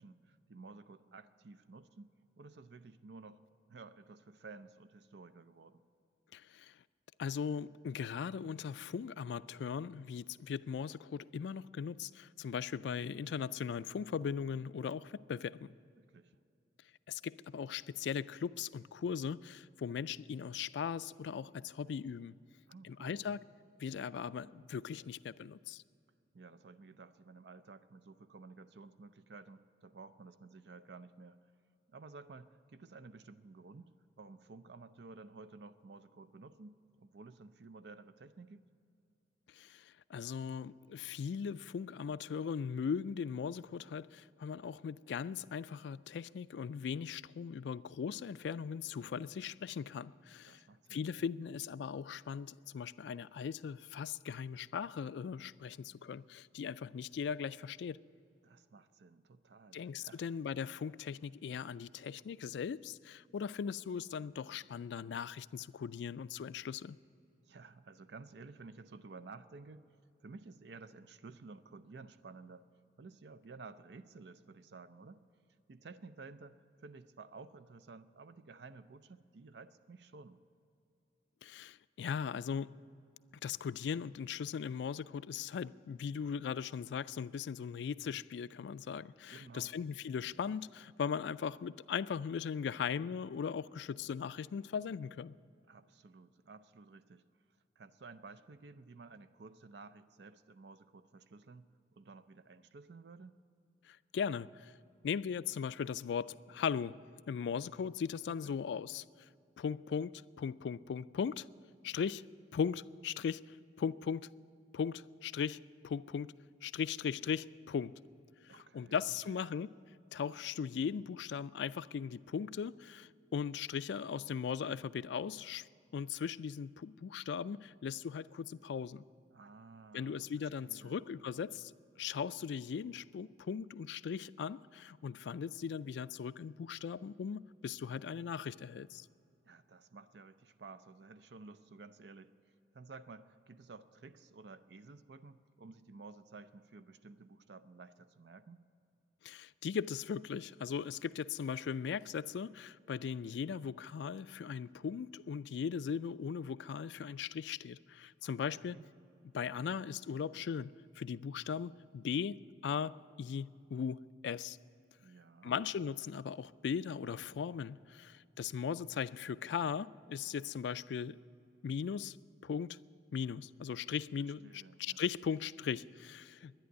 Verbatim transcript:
die Morsecode aktiv nutzen oder ist das wirklich nur noch, ja, etwas für Fans und Historiker geworden? Also gerade unter Funkamateuren wie- wird Morsecode immer noch genutzt, zum Beispiel bei internationalen Funkverbindungen oder auch Wettbewerben. Wirklich? Es gibt aber auch spezielle Clubs und Kurse, wo Menschen ihn aus Spaß oder auch als Hobby üben. Ah, Im okay. Alltag wird er aber, aber wirklich nicht mehr benutzt. Ja, das habe ich mir gedacht. Ich meine, im Alltag mit so viel Kommunikationsmöglichkeiten, da braucht man das mit Sicherheit gar nicht mehr. Aber sag mal, gibt es einen bestimmten Grund, warum Funkamateure dann heute noch Morsecode benutzen, obwohl es dann viel modernere Technik gibt? Also viele Funkamateure mögen den Morsecode halt, weil man auch mit ganz einfacher Technik und wenig Strom über große Entfernungen zuverlässig sprechen kann. Das macht Viele Sinn. finden es aber auch spannend, zum Beispiel eine alte, fast geheime Sprache äh, sprechen zu können, die einfach nicht jeder gleich versteht. Das macht Sinn, total. Denkst du Ja. denn bei der Funktechnik eher an die Technik selbst oder findest du es dann doch spannender, Nachrichten zu kodieren und zu entschlüsseln? Ja, also ganz ehrlich, wenn ich jetzt so drüber nachdenke, für mich ist eher das Entschlüsseln und Codieren spannender, weil es ja wie eine Art Rätsel ist, würde ich sagen, oder? Die Technik dahinter finde ich zwar auch interessant, aber die geheime Botschaft, die reizt mich schon. Ja, also das Codieren und Entschlüsseln im Morsecode ist halt, wie du gerade schon sagst, so ein bisschen so ein Rätselspiel, kann man sagen. Das Genau. finden viele spannend, weil man einfach mit einfachen Mitteln geheime oder auch geschützte Nachrichten versenden kann. Absolut, absolut richtig. Kannst du ein Beispiel geben, wie man eine kurze Nachricht selbst im Morsecode verschlüsseln und dann auch wieder entschlüsseln würde? Gerne. Nehmen wir jetzt zum Beispiel das Wort „Hallo". Im Morsecode sieht das dann so aus: Punkt, Punkt, Punkt, Punkt, Punkt, Punkt, Strich, Punkt, Strich, Punkt, Punkt, Punkt, Strich, Punkt, Punkt, Strich, Strich, Strich, Punkt. Um Okay. das zu machen, tauschst du jeden Buchstaben einfach gegen die Punkte und Striche aus dem Morsealphabet aus sch und zwischen diesen Pu Buchstaben lässt du halt kurze Pausen. Wenn du Ah, es wieder dann verstehe. zurück übersetzt, schaust du dir jeden Spu Punkt und Strich an und wandelst sie dann wieder zurück in Buchstaben um, bis du halt eine Nachricht erhältst. Ja, das macht ja richtig Spaß. Also hätte ich schon Lust zu, ganz ehrlich. Dann sag mal, gibt es auch Tricks oder Eselsbrücken, um sich die Morsezeichen für bestimmte Buchstaben leichter zu merken? Die gibt es wirklich. Also, es gibt jetzt zum Beispiel Merksätze, bei denen jeder Vokal für einen Punkt und jede Silbe ohne Vokal für einen Strich steht. Zum Beispiel: Okay. „Bei Anna ist Urlaub schön", für die Buchstaben B, A, I, U, S. Ja. Manche nutzen aber auch Bilder oder Formen. Das Morsezeichen für K ist jetzt zum Beispiel Minus, Punkt, Minus, also Strich, Minus, Verstehe, ja. Strich, Punkt, Strich.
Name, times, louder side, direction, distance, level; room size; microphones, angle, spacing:
voice 1, 0.0-3.4 3.7-5.8 16.0-16.3 22.7-23.4 26.3-31.4 31.9-33.9 34.2-38.6 50.4-51.3 58.4-60.3 67.3-69.8 70.2-72.7 73.0-75.2 75.7-80.4 89.3-89.7 95.7-97.2 97.8-103.4 108.3-108.5 118.5-119.0 119.3-119.5 129.3-131.0 131.3-131.4 139.4-142.3 142.7-148.6 158.2-158.9 165.0-165.6 174.2-175.0, right 4 dB, 75° right, 0.5 m, -54 dB
voice 2, 6.3-6.8 7.2-15.7 17.1-22.4 22.8-23.4 23.8-25.8 39.5-50.6 50.9-58.0 59.7-67.0 81.4-82.7 83.4-95.3 103.9-104.7 105.0-107.0 107.3-109.3 109.6-111.5 111.8-112.2 112.5-114.3 114.7-116.3 116.6-117.9 118.4-119.7 120.1-129.0 129.9-131.7 132.0-139.1 149.2-158.8 159.3-162.4 162.6-164.6 165.4-171.2 171.6-172.2 172.4-172.8 173.1-176.5, left 7 dB, 85° left, 0.3 m, -38 dB
11.0 x 10.5 x 9.2 m
head